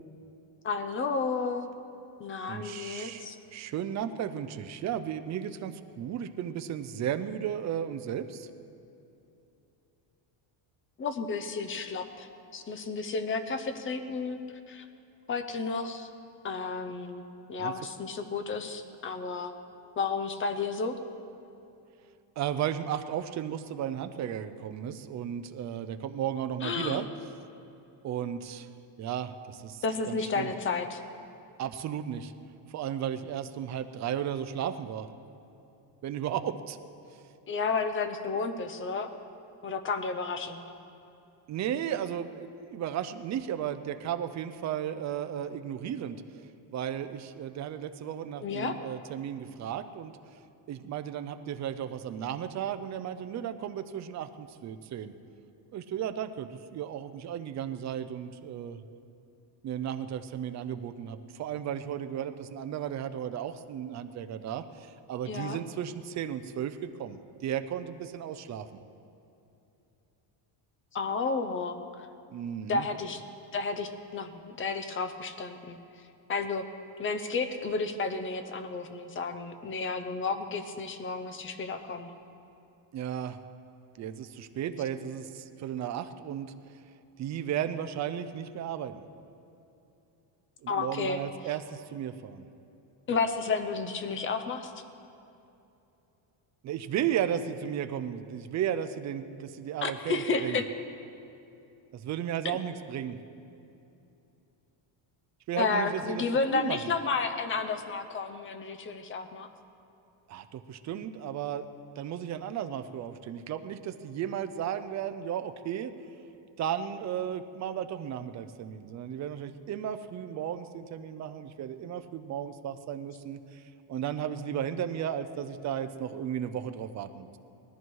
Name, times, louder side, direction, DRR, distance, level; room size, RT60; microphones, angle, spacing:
voice 1, 0.6-1.7 2.2-3.4 11.0-14.4 14.7-14.9 15.3-16.1 16.4-17.2 17.5-19.5 20.0-21.0 26.6-27.0 29.8-31.0 37.5-39.1 39.6-40.6 48.4-48.8 65.3-65.6 70.9-72.1 72.7-73.2 73.5-74.3 74.6-75.8 76.3-76.6 77.0-82.1 90.7-91.2 93.1-94.7 99.8-100.7 102.4-102.6 105.6-109.5, left 4 dB, 25° left, 9 dB, 0.6 m, -32 dB
voice 2, 2.5-8.5 17.6-17.7 22.4-27.1 28.0-28.7 29.0-30.5 31.6-32.3 32.7-35.1 36.0-36.8 37.1-37.2 41.5-46.5 46.7-50.1 50.7-55.1 55.7-58.8 59.6-68.7 72.3-72.9 82.9-83.4 84.0-86.5 87.2-89.0 90.6-92.5 96.6-100.6 101.9-103.2 105.5-106.2 106.5-106.8 110.3-111.7 112.0-115.9 116.6-123.6 123.9-127.4, right 9 dB, 35° right, 9 dB, 0.5 m, -34 dB
19.0 x 13.5 x 4.7 m, 2.8 s
cardioid pair, 180°, 49 cm